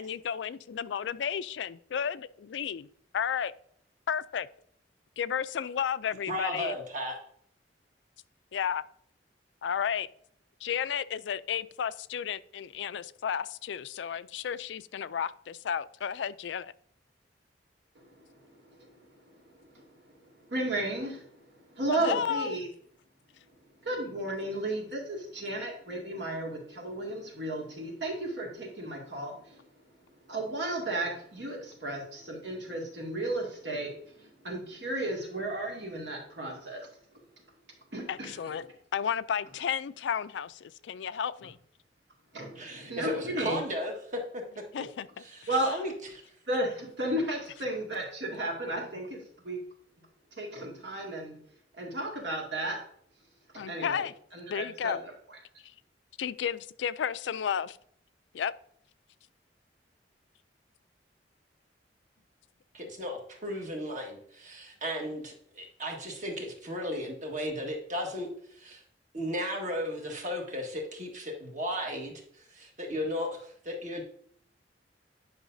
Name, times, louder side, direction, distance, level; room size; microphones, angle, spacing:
voice 1, 0.0-2.9 3.1-3.5 4.1-4.5 5.2-6.7 8.5-8.8 9.6-10.1 10.6-16.7 21.9-22.6 38.1-38.6 38.9-41.6 44.7-45.2 53.6-54.1 54.5-55.0 56.2-57.8 58.3-58.5, left 8 dB, 80° left, 0.4 m, -32 dB
voice 2, 6.3-7.2 42.5-44.4 45.2-45.9 62.7-68.8 69.1-74.0, equal, 45° right, 1.7 m, -35 dB
voice 3, 18.0-18.5 18.8-19.0 19.7-19.9 20.5-21.3 21.7-22.7 23.8-29.6 30.3-36.8 37.9-38.4 42.3-43.6 45.5-45.7 46.5-49.6 50.4-51.4 51.8-52.8 53.5-54.1 54.3-54.9, right 1 dB, 70° right, 2.2 m, -34 dB
10.0 x 5.6 x 2.7 m
head